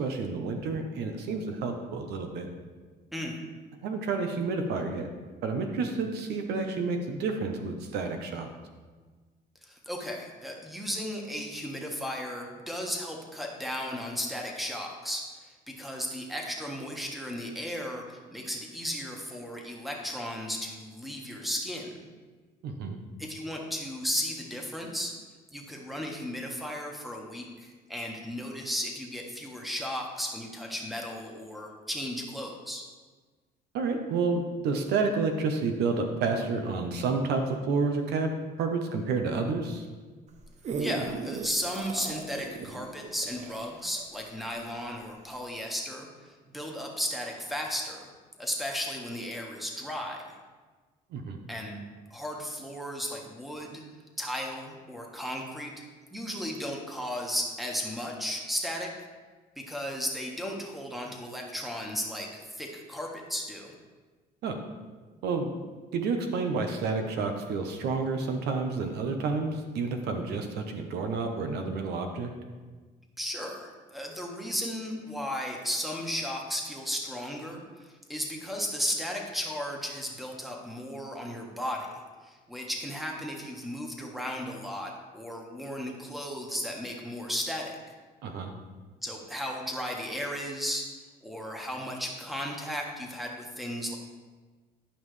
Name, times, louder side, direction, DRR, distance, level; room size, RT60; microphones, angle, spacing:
voice 1, 0.0-2.5 3.8-5.1 5.4-8.5 22.6-23.0 33.7-38.3 38.6-39.9 51.1-51.4 64.4-64.6 65.2-65.5 65.9-72.3 88.2-88.5, right 4 dB, 75° right, 5 dB, 0.9 m, -30 dB
voice 2, 9.6-22.1 23.2-25.1 25.5-32.8 40.8-46.1 46.5-48.0 48.4-50.2 51.5-51.8 52.1-53.8 54.2-55.7 56.1-58.9 59.6-63.7 73.2-77.6 78.1-87.8 89.0-90.8 91.2-94.0, equal, ahead, 0 dB, 1.4 m, -35 dB
sound 1, 40.3-44.9 45.5-45.6, right 4 dB, 45° right, 0.8 m, -37 dB
11.5 x 5.4 x 3.3 m, 1.4 s
cardioid pair, 110°, 17 cm